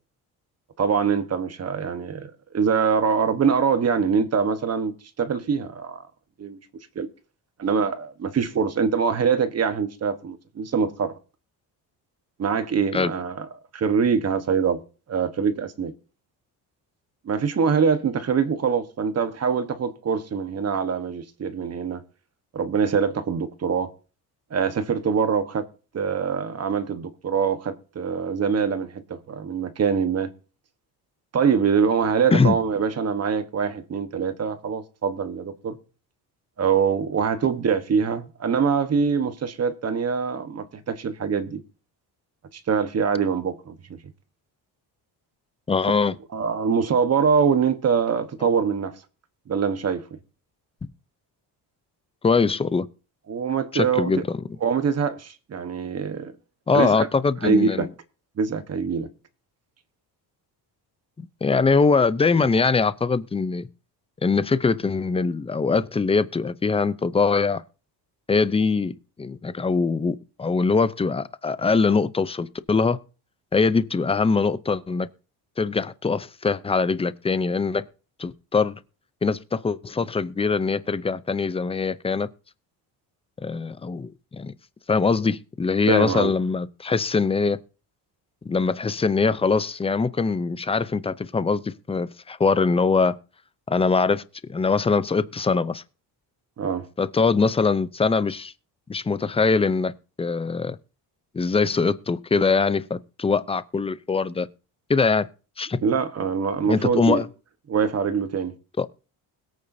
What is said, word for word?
طبعًا أنت مش ه يعني إذا ر ربنا أراد يعني إن أنت مثلًا تشتغل فيها، دي مش مشكلة، إنما ما فيش فرصة. أنت مؤهلاتك إيه عشان تشتغل في المستشفى؟ لسه متخرّج، معاك إيه؟ حلو. ما خرّيج ه صيدلة، آآ خرّيج أسنان، ما فيش مؤهلات، أنت خرّيج وخلاص، فأنت بتحاول تاخد كورس من هنا على ماجستير من هنا، ربنا يسهّلك تاخد دكتوراه. آآ سافرت برّه وخدت آه، عملت الدكتوراه وخدت آه، زمالة من حتّة ف من مكانٍ ما. طيب يبقى مؤهلاتك أهو يا باشا، أنا معاك واحد، اتنين، تلاتة، خلاص اتفضل يا دكتور، آآ وهتُبدع فيها. إنّما في مستشفيات تانية ما بتحتاجش الحاجات دي، هتشتغل فيها عادي من بُكرة، ما فيش مشاكل. أها. آه، المثابرة وإن أنت تطوّر من نَفْسك، ده اللي أنا شايفه يعني. كويس والله. وما ت متشكر وت جدا. وما تزهقش، يعني اه رزقك اعتقد هييجي ان لك، رزقك هييجي لك. يعني هو دايما يعني اعتقد ان ان فكرة ان الاوقات اللي هي بتبقى فيها انت ضايع هي دي انك او او اللي هو بتبقى اقل نقطة وصلت لها، هي دي بتبقى اهم نقطة انك ترجع تقف فيها على رجلك تاني، لانك تضطر. في ناس بتاخد فترة كبيرة ان هي ترجع تاني زي ما هي كانت. آه، او يعني فاهم قصدي، اللي هي فاهم مثلا قصدك. لما تحس ان هي لما تحس ان هي خلاص، يعني ممكن مش عارف انت هتفهم قصدي في في حوار ان هو انا ما عرفتش، انا مثلا سقطت سنة مثلا، آه. فتقعد مثلا سنة مش مش متخيل انك آه، ازاي سقطت وكده يعني، فتوقع كل الحوار ده كده يعني. لأ، الم انت المفروض ي تقوم واقف. واقف على رجله تاني.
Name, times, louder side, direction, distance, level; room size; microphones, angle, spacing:
voice 1, 0.8-6.1 6.4-6.6 6.9-7.1 7.6-11.1 12.4-13.5 13.7-14.8 15.1-15.9 17.2-22.0 22.5-23.9 24.5-25.7 25.9-30.3 31.3-35.8 36.6-41.6 42.7-43.8 46.3-49.0 49.5-50.0 53.3-54.2 54.6-56.3 56.7-57.1 57.4-57.9 58.4-59.1 62.3-62.5 85.9-86.3 96.6-96.9 105.8-107.2 107.7-108.5, right 6 dB, 40° right, 1.2 m, -24 dB
voice 2, 45.7-46.1 52.2-52.9 53.7-54.2 56.7-57.9 61.2-63.7 64.2-67.6 68.3-73.0 73.5-75.1 75.6-77.9 78.2-78.7 79.2-82.3 83.4-84.5 84.9-87.6 88.4-93.2 93.7-94.2 94.5-95.8 97.0-98.5 98.9-100.8 101.3-104.5 104.9-105.3 105.6-105.8 106.6-107.3 108.8-108.9, left 4 dB, 15° left, 0.5 m, -22 dB
21.5 x 8.6 x 2.7 m
cardioid pair, 120°, 41 cm